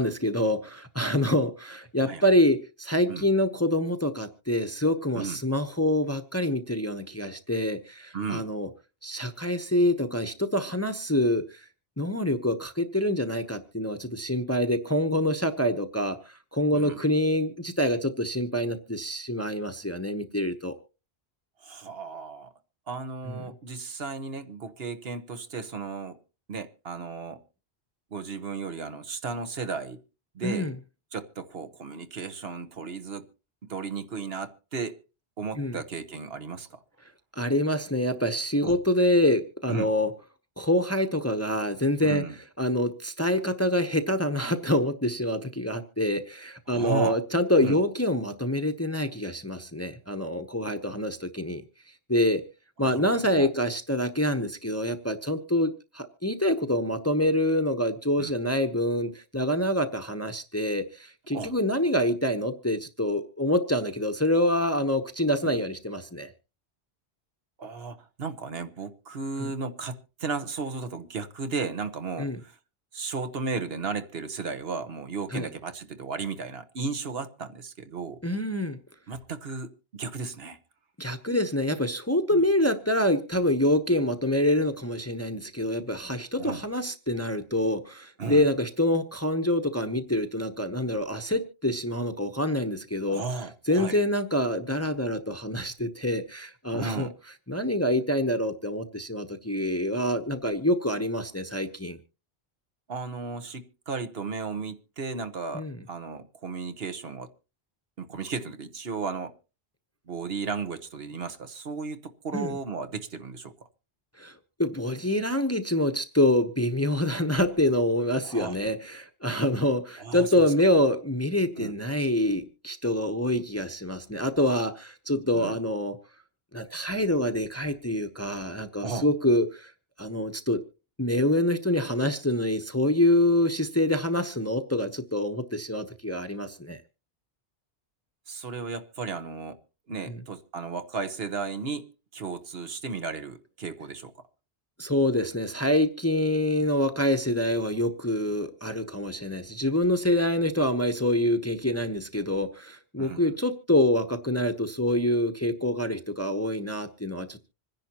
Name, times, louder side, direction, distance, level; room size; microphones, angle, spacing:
voice 1, 0.0-8.7 9.0-11.4 12.0-16.2 16.5-20.8 23.3-23.4 30.4-30.7 35.6-35.8 37.4-40.1 40.6-42.2 42.6-51.6 52.1-52.4 52.8-66.3 69.4-69.5 72.2-72.4 75.3-75.5 78.2-78.8 81.0-93.2 93.7-97.1 97.5-102.0 105.5-105.8 112.3-112.6 114.2-114.3 114.6-126.0 126.5-129.7 130.0-130.6 131.0-136.8 140.1-140.2 144.8-157.4, left 1 dB, 15° left, 0.8 m, -26 dB
voice 2, 8.1-8.5 16.7-17.0 21.6-22.5 22.9-26.2 26.5-27.4 28.1-30.0 30.3-30.7 31.1-33.3 33.6-35.0 35.4-36.8 38.6-38.8 39.7-39.9 42.0-42.3 46.7-47.2 47.6-47.8 52.8-53.5 58.2-58.3 61.3-61.5 65.4-65.6 67.6-72.6 72.9-78.2 79.1-80.6 82.3-82.4 86.4-86.6 88.2-88.5 93.1-94.0 96.7-97.1 102.9-107.3 108.0-109.3 110.1-113.5 118.2-118.5 120.0-120.5 121.6-121.7 125.3-125.6 128.8-129.1 138.3-139.6 139.9-141.9 142.1-144.1 153.0-153.4, right 4 dB, 65° right, 1.3 m, -34 dB
26.0 x 10.5 x 2.9 m
omnidirectional pair, 1.1 m